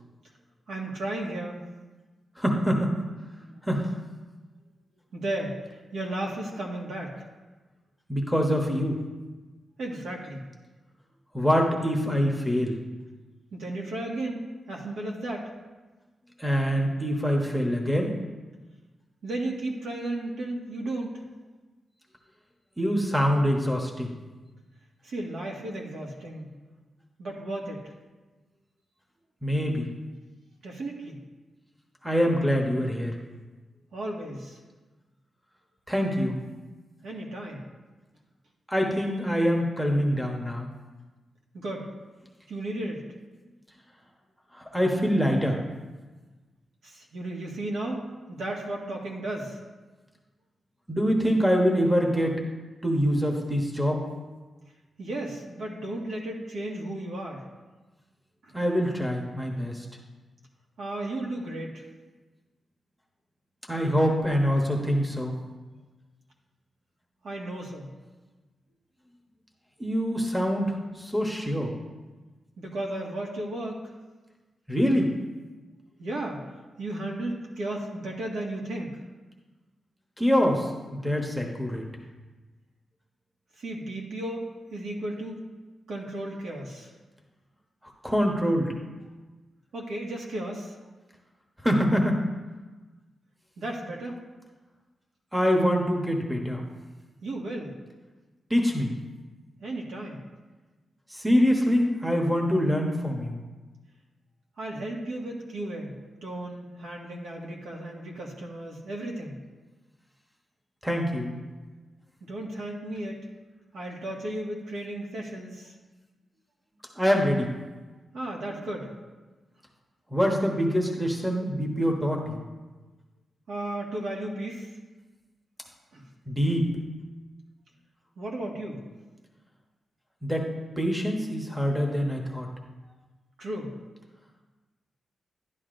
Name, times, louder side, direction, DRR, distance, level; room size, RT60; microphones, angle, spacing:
voice 1, 0.7-1.6 5.1-5.6 5.9-7.2 9.8-10.4 13.5-15.5 19.2-21.2 25.0-26.5 27.2-27.8 30.6-31.2 33.9-34.6 37.0-37.6 41.5-41.9 42.5-43.0 46.8-49.6 55.0-57.4 58.4-58.6 60.8-61.8 67.2-67.9 72.6-73.9 76.0-76.4 76.8-79.0 83.6-85.4 85.9-86.9 89.7-90.7 93.6-94.2 97.2-97.7 99.6-100.2 104.6-106.0 106.2-109.4 112.2-113.3 113.7-115.7 118.1-118.9 123.5-124.7 125.9-126.1 128.2-128.8 133.4-133.7, right 1 dB, 80° right, -1 dB, 1.7 m, -34 dB
voice 2, 2.4-2.9 3.7-3.8 8.1-9.0 11.3-12.8 16.4-18.1 22.8-24.1 29.4-29.9 32.0-33.1 35.9-36.3 38.7-40.7 44.7-45.6 50.9-52.4 52.8-54.0 58.5-59.9 63.7-65.3 69.8-71.7 74.7-75.1 80.2-80.7 81.0-81.8 88.0-88.7 91.6-92.2 95.3-96.6 98.5-98.9 101.1-103.4 110.8-111.3 117.0-117.5 120.1-122.4 126.3-126.7 130.2-130.5 130.8-132.5, equal, 5° right, 0 dB, 0.9 m, -24 dB
11.5 x 10.5 x 2.5 m, 1.2 s
wide cardioid pair, 180°, 0 cm